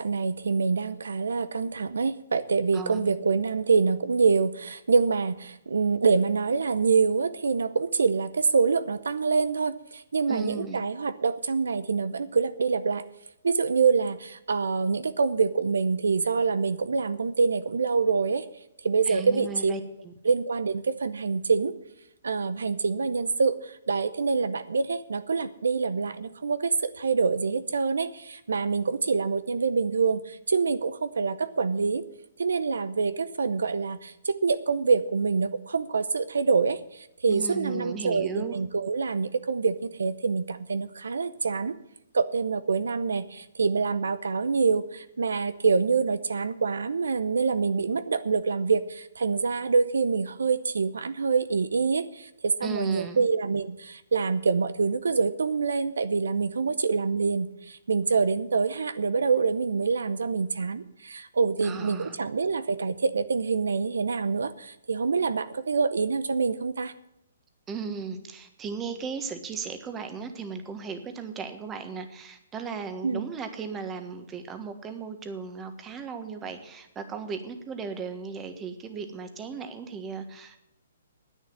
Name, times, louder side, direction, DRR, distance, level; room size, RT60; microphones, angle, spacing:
voice 1, 0.0-13.0 13.4-18.4 18.8-19.7 20.2-21.7 22.2-32.0 32.4-41.7 42.1-66.9 73.0-73.2, right 5 dB, 80° right, 14 dB, 0.7 m, -26 dB
voice 2, 2.7-3.2 10.3-10.8 19.0-20.1 37.3-38.6 52.6-53.2 61.6-62.2 67.7-80.6, right 5 dB, 15° right, 8 dB, 1.4 m, -36 dB
10.0 x 8.9 x 9.6 m, 0.84 s
hypercardioid pair, 140°, 0 cm